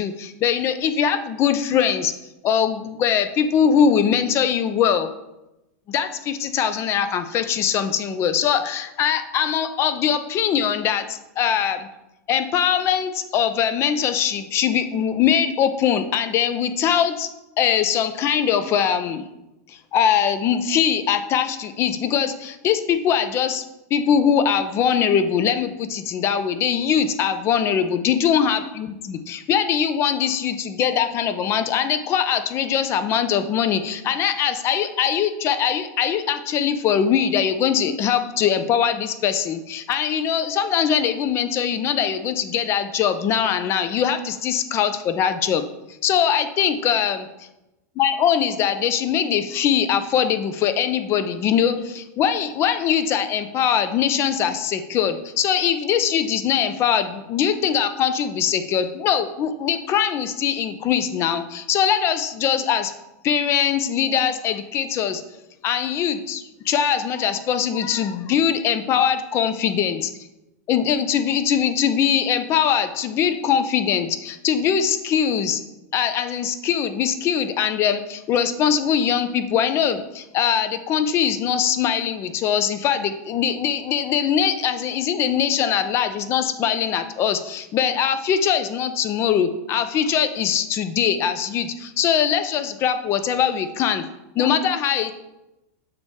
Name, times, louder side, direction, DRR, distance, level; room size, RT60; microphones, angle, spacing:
voice 1, 0.0-2.1 2.4-5.1 5.9-11.9 12.3-17.3 17.6-19.3 19.7-23.6 23.9-45.6 46.0-47.3 48.0-62.9 63.2-65.2 65.6-70.1 70.7-75.6 75.9-94.0 94.4-95.1, left 8 dB, 30° left, 10 dB, 0.5 m, -22 dB
6.8 x 4.0 x 3.5 m, 0.94 s
supercardioid pair, 145°, 9 cm